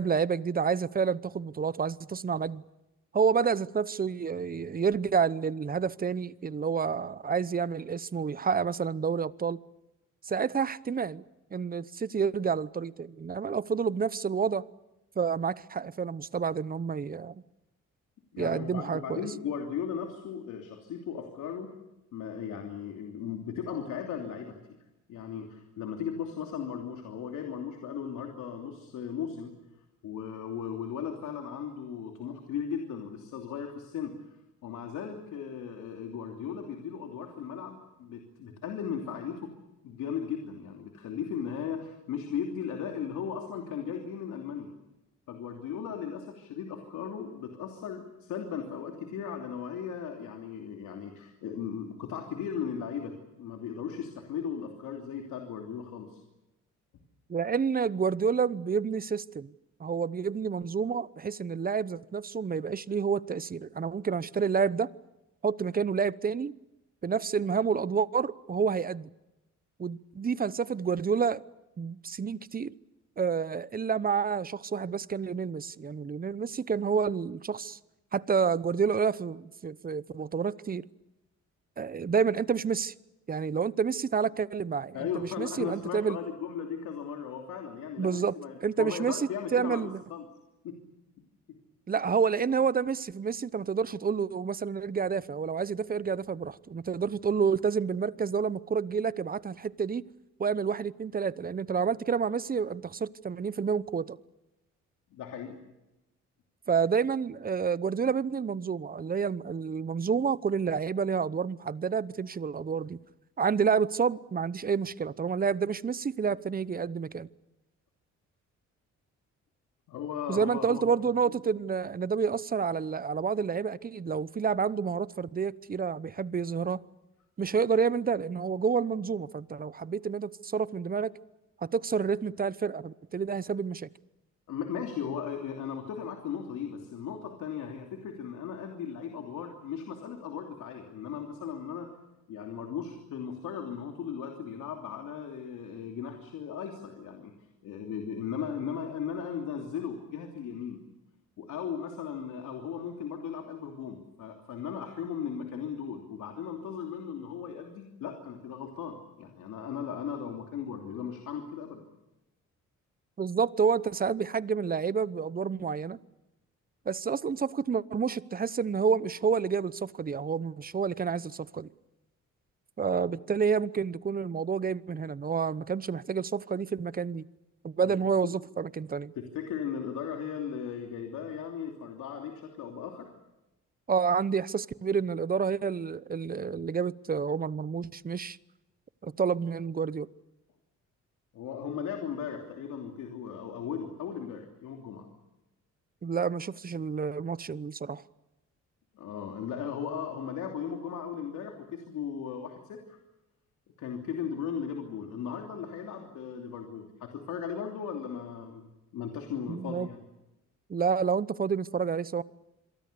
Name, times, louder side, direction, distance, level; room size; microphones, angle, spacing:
voice 1, 0.0-2.6 3.1-9.6 10.2-11.2 11.5-14.6 15.2-17.4 18.4-19.3 57.3-59.5 59.8-64.9 65.4-66.5 67.0-69.1 69.8-71.4 71.8-72.7 73.2-77.8 78.1-80.8 81.8-82.9 83.3-86.2 88.0-88.3 88.6-90.0 91.9-100.1 100.4-104.2 106.7-113.0 113.4-117.3 120.3-126.8 127.4-131.1 131.6-133.9 163.2-166.0 166.9-171.7 172.8-177.2 177.6-179.1 183.9-188.4 189.0-190.1 196.0-198.0 209.5-209.9 210.7-212.2, right 6 dB, 30° right, 0.8 m, -29 dB
voice 2, 18.3-21.7 22.1-24.5 25.1-29.5 30.0-34.1 34.6-39.5 39.8-44.7 45.3-56.2 84.9-90.2 90.6-90.8 91.5-91.6 105.1-105.6 119.9-121.3 134.5-141.9 142.3-147.3 147.6-150.8 151.4-161.8 177.8-178.0 179.2-183.1 191.3-195.1 198.9-203.0 203.8-208.6 208.9-210.0, left 7 dB, 80° left, 3.1 m, -37 dB
27.5 x 23.0 x 6.9 m
cardioid pair, 90°, 30 cm